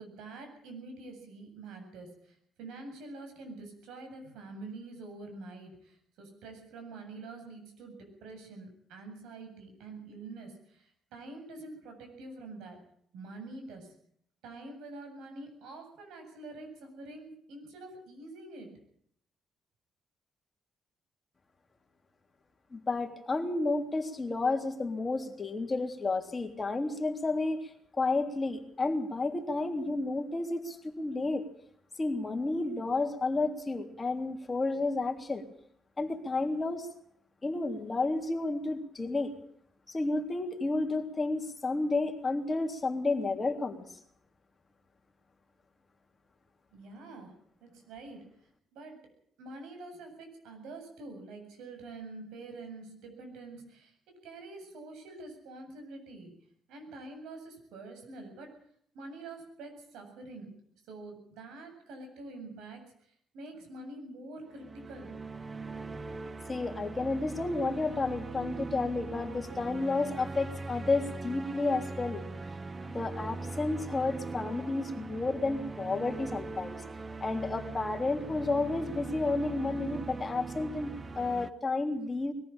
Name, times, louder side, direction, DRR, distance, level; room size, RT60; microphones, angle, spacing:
voice 1, 0.0-12.8 13.1-13.9 14.4-18.7 46.7-47.3 47.6-48.2 48.7-49.0 49.4-53.9 54.2-56.3 56.7-58.6 58.9-60.5 60.9-65.2, right 2 dB, 90° right, 4 dB, 7.7 m, -46 dB
voice 2, 22.7-27.7 28.0-31.4 32.0-35.4 36.0-36.9 37.4-39.3 39.9-43.8 66.5-72.2 72.8-76.8 77.2-82.3, left 3 dB, 25° left, 3 dB, 3.4 m, -31 dB
sound 1, 64.5-81.5, right 3 dB, 30° right, 1.1 m, -41 dB
21.5 x 14.5 x 8.9 m, 0.66 s
cardioid pair, 90°, 0 cm